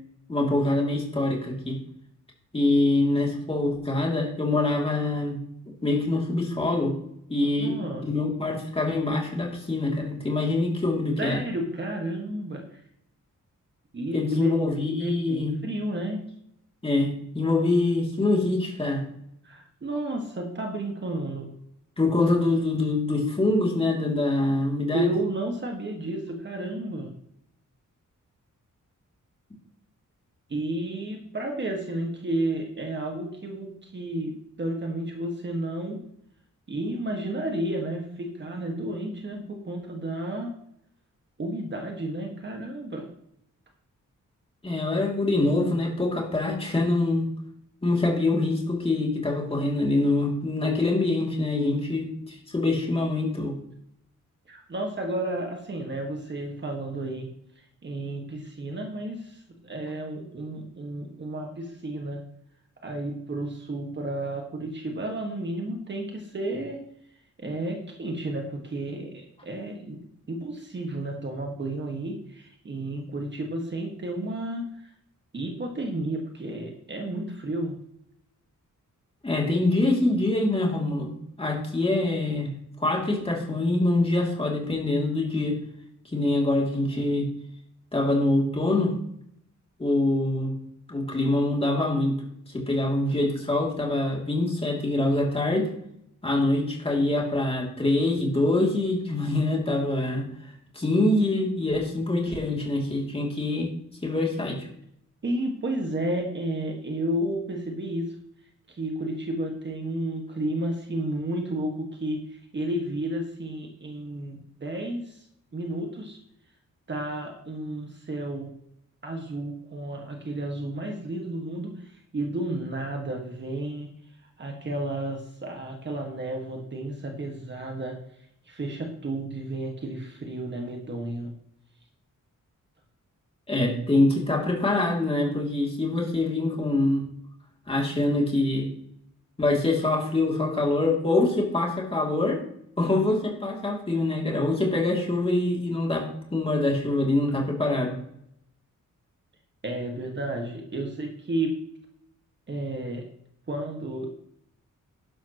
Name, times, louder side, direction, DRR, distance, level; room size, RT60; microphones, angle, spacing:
voice 1, 0.3-1.8 2.5-5.4 5.8-6.9 7.3-7.8 8.0-11.4 14.1-15.6 16.8-19.0 22.0-25.1 44.6-47.3 47.8-53.6 79.2-82.5 82.8-85.6 86.1-87.3 87.9-89.0 89.8-90.5 90.9-92.1 92.5-95.7 96.2-100.3 100.7-103.7 104.0-104.7 133.5-137.0 137.7-138.7 139.4-142.4 142.8-147.9, left 2 dB, 20° left, -1 dB, 2.8 m, -25 dB
voice 2, 7.6-8.1 11.2-12.6 13.9-14.5 15.0-16.2 19.4-21.5 24.9-27.1 30.5-36.0 36.7-40.5 41.4-43.1 54.5-57.3 57.8-62.2 62.8-66.8 67.4-70.0 70.3-74.9 75.3-77.8 105.2-108.1 108.7-115.2 115.5-116.2 116.9-118.5 119.0-121.7 122.1-123.9 124.4-128.0 128.5-131.3 149.6-151.6 152.5-153.0 153.5-154.1, right 1 dB, 35° right, 2 dB, 1.7 m, -32 dB
11.5 x 11.5 x 3.0 m, 0.70 s
wide cardioid pair, 180°, 32 cm